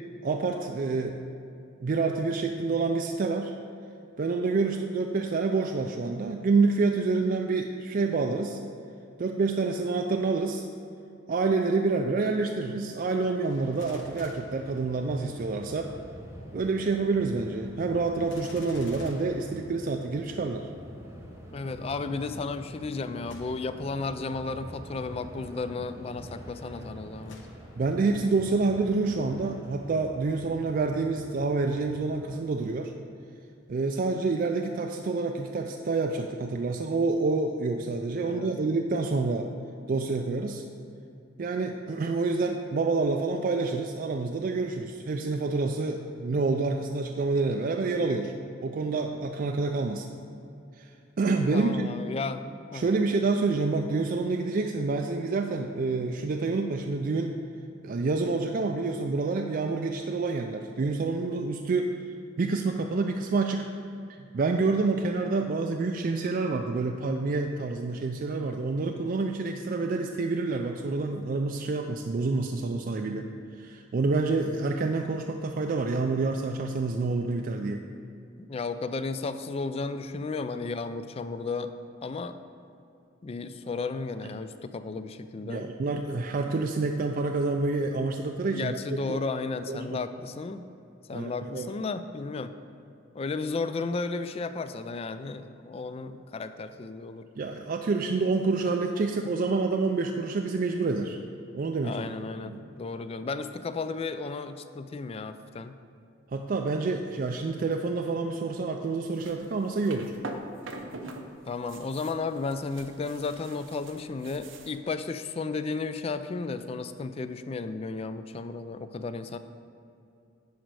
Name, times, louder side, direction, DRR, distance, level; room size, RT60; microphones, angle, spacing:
voice 1, 0.2-1.2 1.8-3.5 4.2-8.6 9.2-10.6 11.3-15.9 16.5-20.7 27.8-32.9 33.7-39.5 39.9-40.6 41.4-48.3 48.6-50.1 50.8-50.9 51.2-51.9 52.7-57.4 57.8-62.0 62.4-63.7 64.1-77.9 85.5-88.8 89.1-89.2 89.7-90.0 91.1-91.7 97.4-101.2 101.5-102.1 102.4-102.6 106.3-110.1, right 3 dB, 45° right, 3 dB, 0.4 m, -28 dB
Gunshot gunfire, 13.5-15.5 18.2-20.3 23.2-23.9 24.5-24.6 27.2-28.0 28.6-28.7, left 2 dB, 70° left, 0.9 m, -49 dB
sound 1, 14.6-32.4, equal, 15° right, 1.0 m, -46 dB
voice 2, 21.5-27.5 38.2-38.5 51.5-52.4 52.7-52.9 78.4-81.7 82.0-82.4 83.2-85.7 88.5-90.6 91.1-92.5 93.1-97.3 101.8-105.8 111.5-119.4, left 4 dB, 30° left, 11 dB, 0.3 m, -34 dB
sound 2, 109.1-111.2 111.5-114.8, right 2 dB, 85° right, 0.7 m, -43 dB
10.5 x 5.1 x 4.7 m, 2.6 s
head